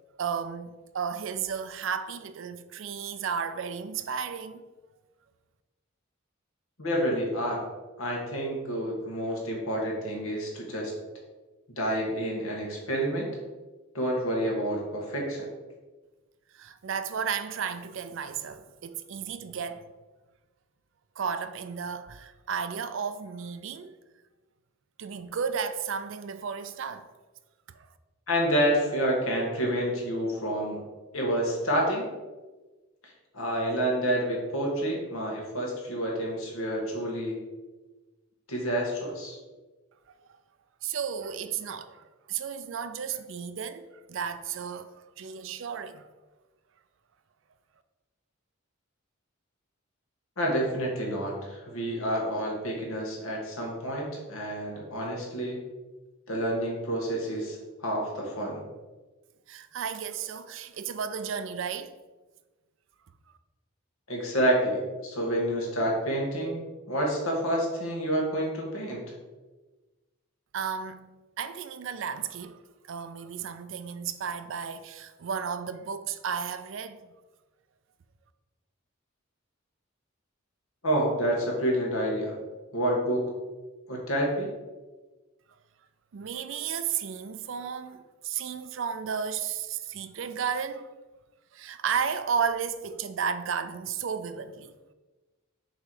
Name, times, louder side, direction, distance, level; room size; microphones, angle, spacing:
voice 1, 0.2-4.6 16.5-19.8 21.2-23.9 25.0-27.1 27.7-27.9 40.2-40.3 40.8-46.1 59.5-61.9 70.5-71.1 71.4-77.1 86.1-90.9 91.5-94.7, right 7 dB, 65° right, 0.4 m, -33 dB
voice 2, 6.8-7.7 8.0-10.9 11.8-13.3 13.9-15.5 28.3-30.8 31.1-32.1 33.3-37.4 38.5-39.4 50.4-55.6 56.3-58.6 64.1-66.6 66.9-69.1 80.8-82.4 82.7-83.2 83.9-84.5, equal, 85° left, 1.7 m, -28 dB
6.7 x 3.1 x 4.9 m
head